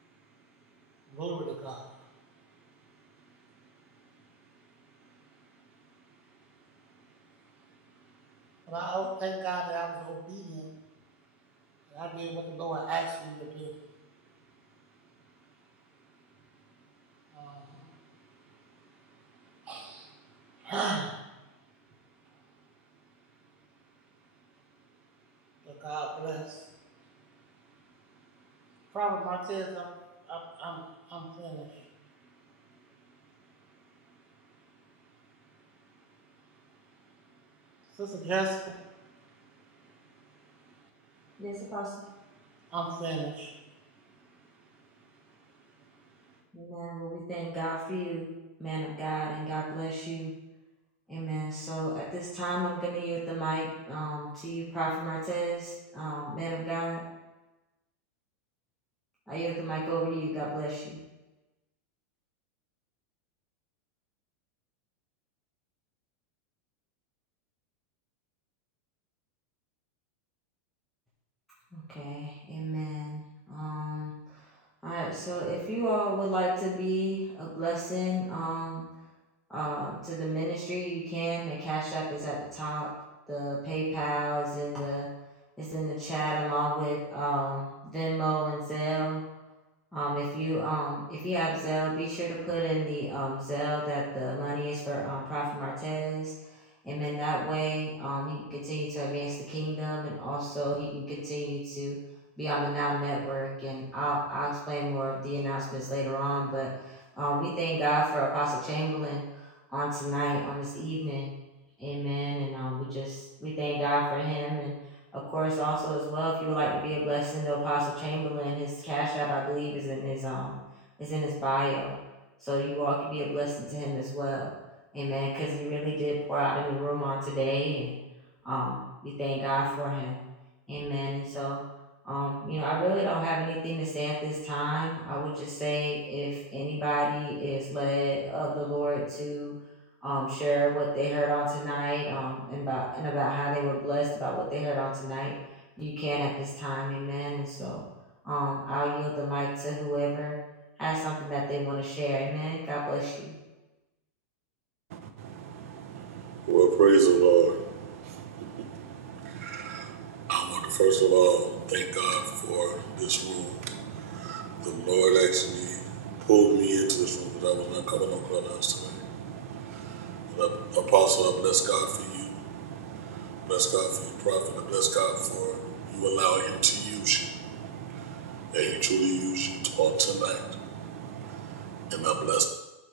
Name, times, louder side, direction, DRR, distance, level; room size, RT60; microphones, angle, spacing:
voice 1, 1.1-2.1 5.0-5.1 5.4-5.5 7.0-7.1 7.6-7.7 8.7-10.7 11.9-13.8 17.3-18.6 19.1-21.2 25.6-26.7 28.7-29.9 30.3-30.8 31.1-31.9 37.8-40.8 41.2-41.4 42.3-45.0 45.8-45.9, right 3 dB, 20° right, -2 dB, 1.8 m, -37 dB
voice 2, 41.4-42.1 46.5-48.3 48.6-50.3 51.1-57.0 59.3-61.0 71.7-74.4 74.8-78.8 79.5-82.9 83.3-85.1 85.6-89.2 89.9-102.0 102.4-111.3 111.8-114.7 115.1-120.5 121.0-122.0 122.4-124.5 124.9-128.0 128.4-130.2 130.7-131.6 132.0-139.5 140.0-145.3 145.8-147.8 148.2-150.4 150.8-153.3, right 1 dB, 5° left, -9 dB, 1.7 m, -31 dB
voice 3, 154.9-182.4, right 8 dB, 80° right, 6 dB, 1.0 m, -27 dB
12.0 x 5.6 x 3.5 m, 1.0 s
supercardioid pair, 165°, 8 cm